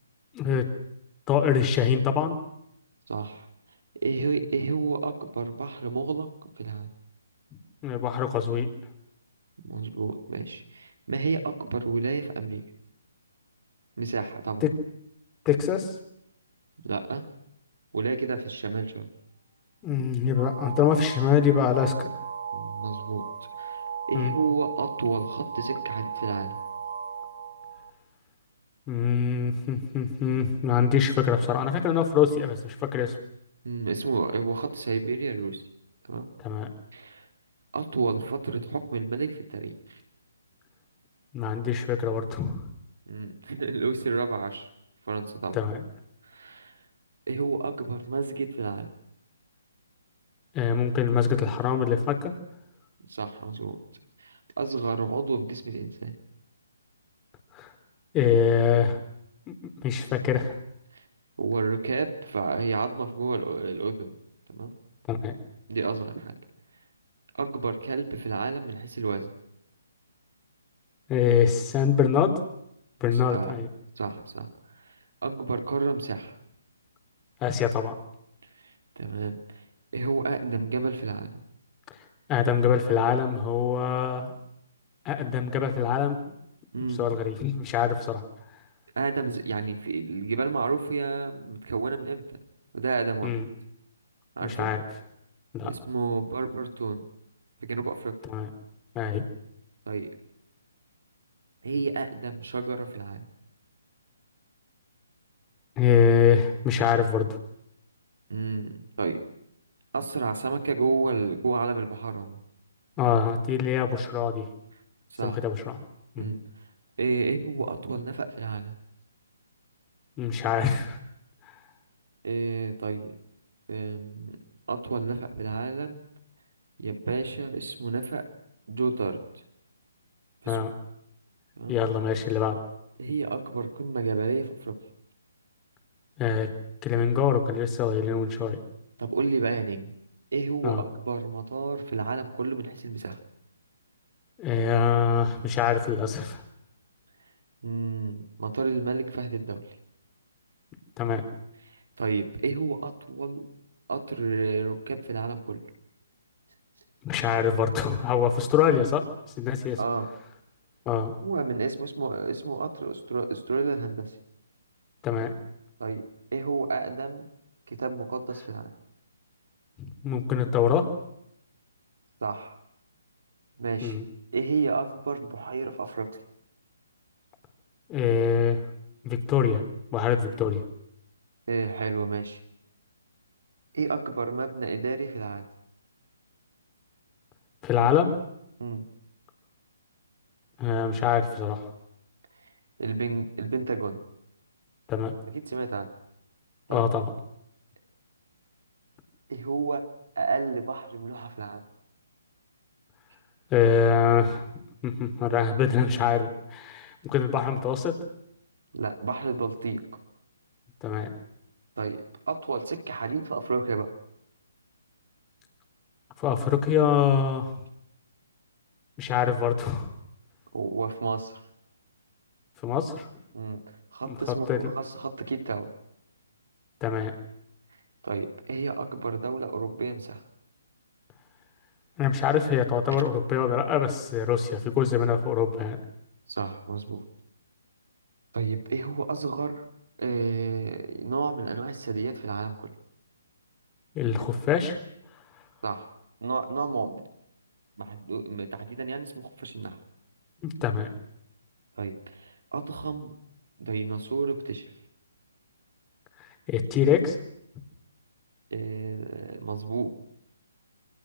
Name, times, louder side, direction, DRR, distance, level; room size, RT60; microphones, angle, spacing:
voice 1, 0.3-0.7 1.3-2.4 7.8-8.7 14.6-14.7 15.5-15.9 19.8-22.1 24.1-24.3 28.9-33.2 36.4-36.7 41.3-42.6 45.5-45.8 50.5-52.3 57.5-57.7 58.1-59.0 59.5-59.6 59.8-60.6 65.1-65.3 71.1-72.4 73.0-73.7 77.4-77.9 82.3-84.3 85.0-86.3 87.0-88.2 93.2-93.4 94.4-94.8 95.5-95.7 98.3-98.5 98.9-99.2 105.8-107.3 113.0-114.5 115.2-115.8 116.2-116.3 120.2-121.0 130.5-130.7 131.7-132.6 136.2-136.5 136.8-138.6 140.6-140.8 144.4-146.4 151.0-151.2 157.0-159.0 159.4-159.8 160.9-161.1 165.0-165.3 169.8-170.9 173.8-174.0 177.9-178.6 179.0-179.7 179.9-180.6 187.6-188.1 190.6-191.7 194.9-195.1 196.7-197.1 203.5-204.4 204.8-208.0 210.8-211.1 216.2-217.5 219.0-219.9 222.6-223.1 224.1-224.2 224.5-224.7 226.8-227.1 232.0-235.8 243.9-244.8 250.4-250.9 256.5-257.2, left 7 dB, 20° left, 6 dB, 4.1 m, -24 dB
voice 2, 3.1-3.5 4.0-6.3 6.6-6.9 9.6-12.6 14.0-14.7 16.8-17.3 17.9-19.1 22.5-23.2 23.6-23.8 24.1-26.6 33.6-35.6 36.1-36.3 36.9-37.2 37.7-40.0 43.1-44.7 45.1-45.6 46.3-46.7 47.3-48.9 53.1-53.8 54.2-56.1 60.9-61.0 61.4-64.1 64.5-64.8 65.7-66.3 67.4-69.3 73.3-73.5 74.0-74.5 75.2-76.3 78.6-79.6 79.9-81.3 86.7-87.2 89.0-92.2 92.7-93.4 94.4-94.7 95.6-97.0 97.6-98.2 99.9-100.1 101.6-103.3 108.3-109.2 109.9-112.4 115.1-115.4 116.2-116.4 117.0-118.7 122.2-123.1 123.7-124.4 124.7-126.0 126.8-128.2 128.7-129.2 130.4-130.7 131.6-131.8 133.0-134.7 139.0-139.9 140.3-143.2 147.6-149.6 151.7-153.4 153.9-155.6 159.8-160.1 161.2-164.1 165.8-166.0 166.3-167.2 167.7-168.7 172.2-172.6 173.6-174.0 174.3-176.1 181.5-182.4 183.7-185.4 188.6-188.8 192.8-194.0 195.3-195.9 196.7-196.9 199.3-199.8 200.2-201.6 208.7-209.8 211.8-212.0 212.3-213.9 220.5-221.4 223.3-223.6 223.9-225.7 228.0-230.2 236.3-237.0 238.3-239.6 240.0-242.7 245.6-245.9 246.2-247.0 247.8-249.8 251.8-253.1 253.6-254.6 258.5-259.9, right 4 dB, 75° right, 5 dB, 4.1 m, -30 dB
sound 1, 20.3-27.9, right 7 dB, 55° right, 5.1 m, -36 dB
29.0 x 23.5 x 6.5 m, 0.75 s
hypercardioid pair, 155°, 0 cm